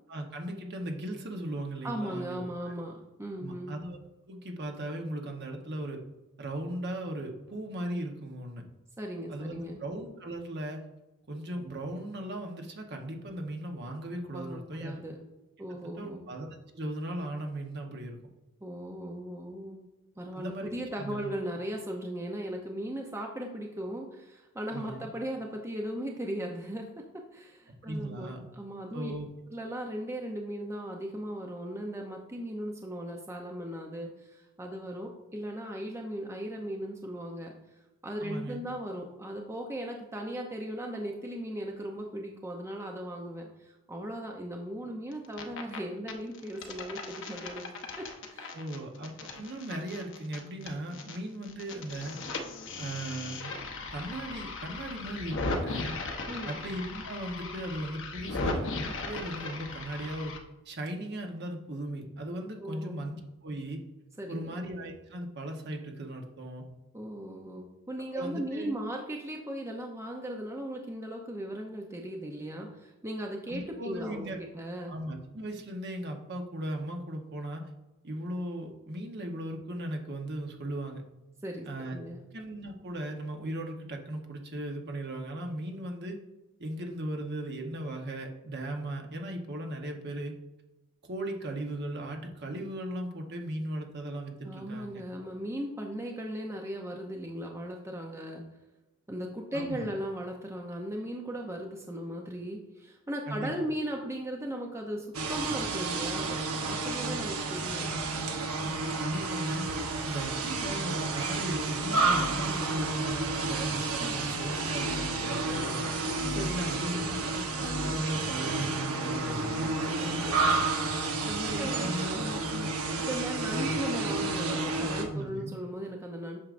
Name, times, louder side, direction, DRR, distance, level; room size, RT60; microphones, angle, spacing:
voice 1, 0.1-2.7 3.4-4.0 4.3-6.0 6.4-8.6 9.3-10.8 11.3-15.0 15.7-18.2 20.3-21.3 24.7-25.1 27.8-28.5 28.9-29.3 38.2-38.6 48.5-52.2 52.8-53.5 53.9-56.0 56.4-60.3 60.6-63.8 64.3-66.6 68.1-68.8 73.5-74.4 74.9-77.7 78.0-81.0 81.6-82.0 82.3-86.2 86.6-90.4 91.0-95.0 99.5-99.9 103.3-103.5 109.0-109.6 110.0-115.9 116.4-119.7 121.2-122.2 123.4-123.7 125.1-125.6, right 1 dB, 50° right, 2 dB, 1.0 m, -37 dB
voice 2, 1.8-3.8 9.0-9.8 14.3-15.2 15.6-16.3 18.6-19.9 20.2-29.1 29.5-37.5 38.0-47.7 48.0-48.6 56.3-56.6 62.6-63.1 64.2-64.5 66.9-74.9 81.4-82.2 94.4-98.4 99.1-107.9 114.0-114.2 116.3-117.1 119.9-120.7 121.6-126.4, right 1 dB, 15° right, 1 dB, 0.6 m, -38 dB
sound 1, 45.1-45.8 46.1-51.2 51.4-60.4, left 3 dB, 60° left, 0.9 m, -37 dB
sound 2, 105.1-125.0, right 3 dB, 75° right, 0.9 m, -31 dB
sound 3, 111.6-112.6 113.3-113.7 114.7-115.1 116.0-116.7 117.4-118.1, left 1 dB, 30° left, 1.0 m, -40 dB
8.5 x 6.2 x 2.5 m, 1.1 s
head